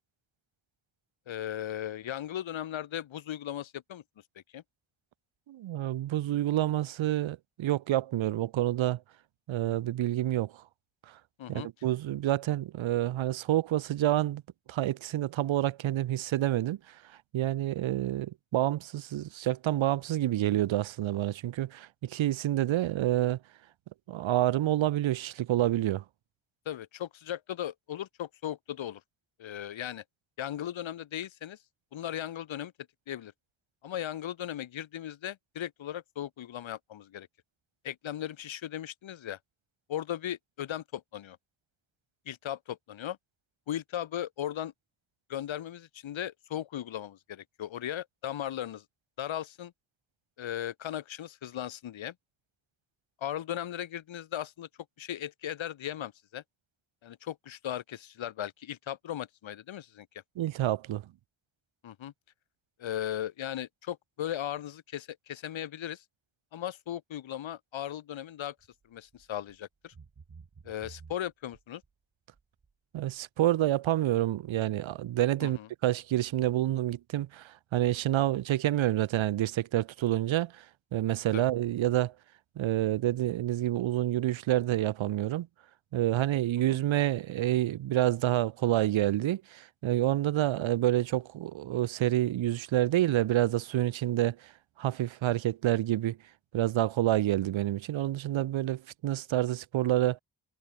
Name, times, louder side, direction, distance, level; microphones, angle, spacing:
voice 1, 1.3-4.0 4.5-4.6 11.4-11.7 26.7-29.0 29.4-30.0 30.4-31.6 31.9-32.7 33.1-33.3 33.8-37.3 37.8-39.4 39.9-41.4 42.3-43.2 43.7-44.7 45.3-48.8 49.2-49.7 50.4-52.1 53.2-54.7 55.0-56.4 57.0-60.1 61.8-62.1 62.8-66.0 66.5-68.5 68.9-69.9 70.6-71.8 75.4-75.7 81.3-81.5 86.7-86.8, left 11 dB, 90° left, 0.8 m, -37 dB
voice 2, 5.5-9.0 9.5-10.6 11.1-11.2 11.5-14.4 14.7-17.0 17.3-23.4 24.1-26.0 60.4-61.0 72.9-80.7 80.9-82.1 82.6-85.5 85.9-94.5 94.8-96.2 96.5-100.2, right 13 dB, 85° right, 0.6 m, -28 dB
sound 1, 68.6-68.8 69.1-69.6 69.9-71.9 72.3-72.7 73.2-73.3, right 5 dB, 50° right, 3.3 m, -52 dB
wide cardioid pair, 95°, 46 cm